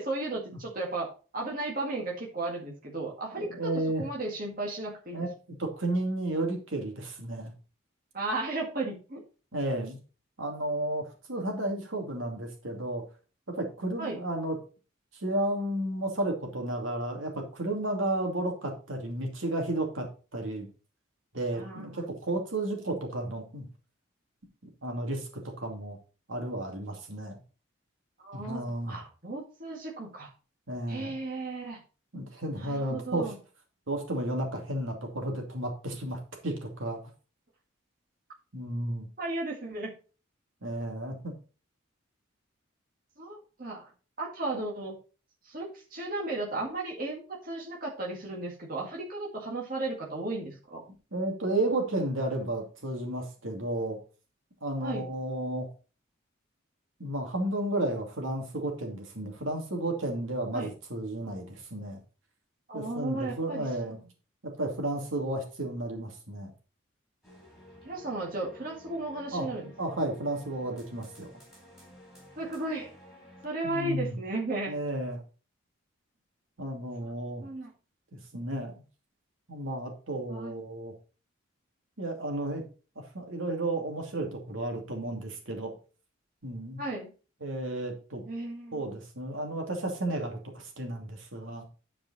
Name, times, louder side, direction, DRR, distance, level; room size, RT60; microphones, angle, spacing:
voice 1, 0.0-3.5 4.0-5.2 8.1-9.2 14.0-14.2 21.5-22.0 28.2-30.3 30.9-31.8 32.5-33.4 39.2-39.9 43.2-43.9 44.2-45.0 45.4-50.8 54.8-55.1 60.5-60.7 62.7-64.0 67.8-69.7 72.4-72.9 73.4-74.7 77.4-77.7 80.3-80.5 86.8-87.1 88.3-88.8, right 2 dB, 45° right, -2 dB, 2.0 m, -35 dB
voice 2, 3.4-4.1 5.1-5.3 5.6-7.5 9.5-10.0 10.4-13.0 13.5-14.6 15.1-20.7 21.3-23.7 24.8-26.0 26.3-27.4 28.3-29.0 30.7-31.1 32.1-33.3 33.9-37.0 38.5-39.1 40.6-41.3 51.1-54.0 54.6-55.7 57.0-62.0 62.7-64.0 64.4-66.5 69.3-69.5 69.8-71.3 73.6-74.2 74.7-75.2 76.6-77.5 78.3-78.8 79.5-80.9 82.0-82.6 83.0-85.7 86.4-86.8 87.4-88.2 88.7-91.6, right 1 dB, 75° right, 2 dB, 2.5 m, -32 dB
sound 1, 67.2-73.5, equal, ahead, 3.9 m, -53 dB
10.5 x 4.9 x 4.1 m, 0.34 s
head